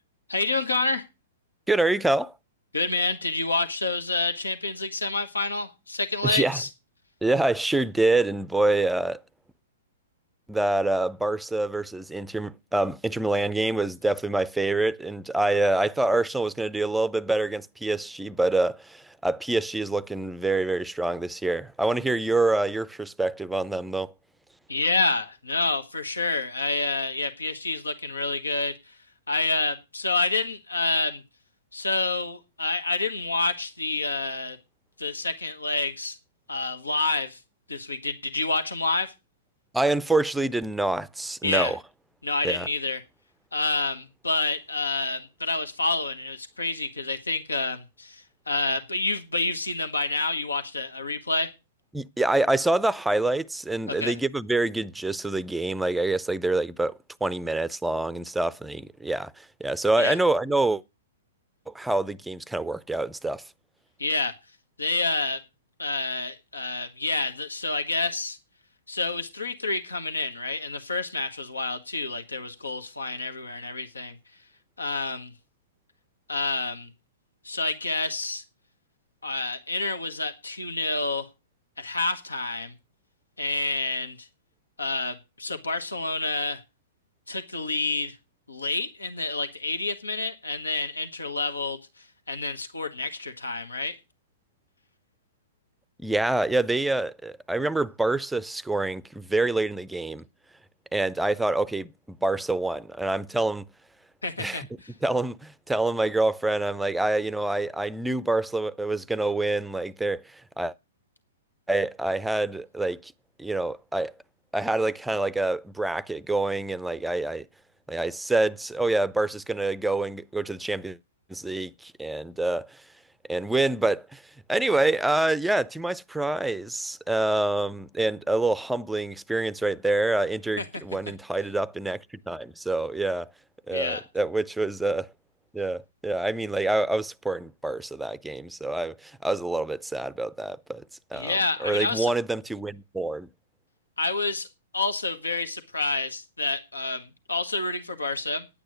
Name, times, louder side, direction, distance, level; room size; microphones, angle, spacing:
voice 1, 0.3-1.0 2.7-6.7 24.7-28.9 29.3-31.2 31.7-34.6 35.0-36.2 36.5-37.4 37.7-39.1 41.4-41.7 42.2-43.0 43.5-51.5 53.9-54.1 60.0-60.1 64.0-64.3 64.8-65.4 65.8-68.4 68.9-74.1 74.8-75.3 76.3-76.9 77.4-78.4 79.2-81.3 81.8-82.7 83.4-84.3 84.8-86.6 87.3-88.2 88.5-91.8 92.3-93.9 104.2-104.6 130.6-130.7 133.7-134.0 141.1-142.1 144.0-144.5 144.7-148.5, left 3 dB, 85° left, 1.3 m, -28 dB
voice 2, 1.7-2.3 6.2-6.6 7.2-9.2 10.5-24.1 39.7-41.8 42.4-42.7 51.9-60.8 61.7-63.4 96.0-100.2 100.9-103.7 104.4-104.7 105.0-110.7 111.7-113.1 113.4-114.1 114.5-117.5 117.9-121.0 121.3-122.8 123.3-124.2 124.5-133.3 133.7-135.1 135.5-140.8 141.1-143.3, right 2 dB, 5° right, 0.5 m, -26 dB
10.0 x 8.9 x 6.4 m
figure-of-eight pair, 115°, 0 cm